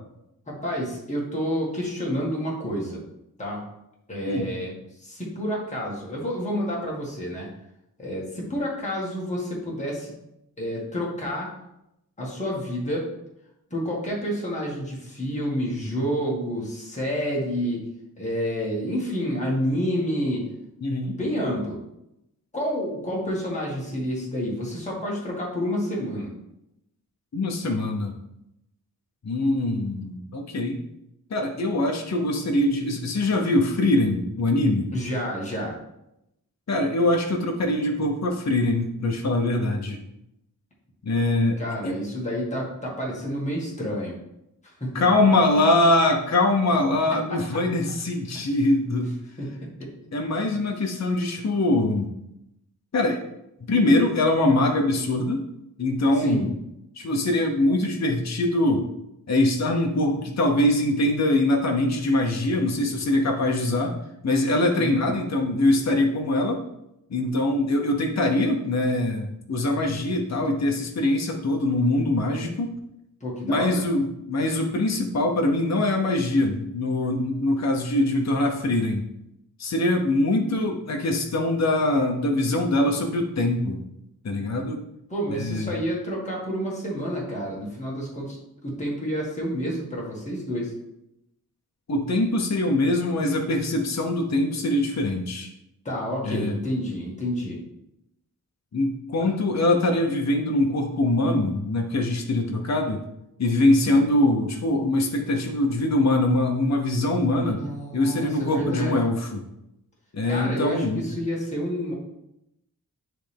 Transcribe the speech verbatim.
Rapaz, eu tô questionando uma coisa, tá? Hum, É, se por acaso, eu vou, eu vou mandar para você, né? É, se por acaso você pudesse, é, trocar a sua vida por qualquer personagem de filme, jogo, série, é, enfim, anime, uhum. bem amplo, qual, qual personagem seria esse daí? Você só pode trocar por uma semana. Uma semana. Hum, ok. Cara, eu acho que eu gostaria de. Você já viu Frieren, o anime? Já, já. Cara, eu acho que eu trocaria de corpo com a Frieren, pra te falar a verdade. É, Cara, é- isso daí tá, tá parecendo meio estranho. Calma lá, calma lá, não foi nesse sentido. É mais uma questão de, tipo. Cara, primeiro, ela é uma maga absurda, então, Sim. tipo, seria muito divertido é, estar num corpo que talvez entenda inatamente de magia, não sei se eu seria capaz de usar, mas ela é treinada, então eu estaria como ela, então eu, eu tentaria, né, usar magia e tal, e ter essa experiência toda no mundo mágico, Pô, que da mas hora. o, mas o principal para mim não é a magia, no, no caso de, de me tornar Frieren. Seria muito a questão da, da visão dela sobre o tempo, tá ligado? Pô, mas você só É, ia trocar por uma semana, cara. No final das contas, o tempo ia ser o mesmo pra vocês dois. o tempo seria o mesmo, mas a percepção do tempo seria diferente. Tá, ok, É, entendi, entendi. enquanto ela estaria vivendo num corpo humano, né, porque a gente teria trocado, e vivenciando, tipo, uma expectativa de vida humana, uma, uma visão humana, eu estaria no Nossa, é corpo de um verdade. elfo. É, Cara, eu acho que então, isso ia ser um.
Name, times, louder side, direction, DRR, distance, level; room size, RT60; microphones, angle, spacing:
voice 1, 0.5-3.0 3.4-3.6 4.1-4.7 5.0-7.5 8.0-10.1 10.6-11.5 12.2-13.1 13.7-17.8 18.2-20.5 21.2-21.8 22.5-26.3 34.9-35.8 41.6-44.2 44.6-45.0 47.3-47.4 49.4-49.9 56.2-56.5 64.8-65.2 73.2-73.8 85.1-88.4 88.6-90.7 95.9-97.6 99.2-99.3 103.6-104.0 107.4-109.1 110.3-111.9, equal, 20° left, -4 dB, 1.7 m, -29 dB
voice 2, 20.8-21.2 27.3-28.2 29.2-30.8 31.3-34.9 36.7-40.0 41.0-41.6 41.8-42.0 44.9-49.1 50.1-52.1 52.9-53.2 53.6-55.5 55.8-56.5 57.0-58.9 59.3-63.9 64.2-66.6 67.1-72.7 73.5-79.1 79.6-83.8 84.2-84.8 85.3-85.7 91.9-95.5 96.2-96.6 98.7-103.0 103.4-107.6 107.9-109.4 110.1-111.0, left 2 dB, 50° left, 2 dB, 0.8 m, -23 dB
9.9 x 3.4 x 3.5 m, 0.84 s
wide cardioid pair, 115°, 36 cm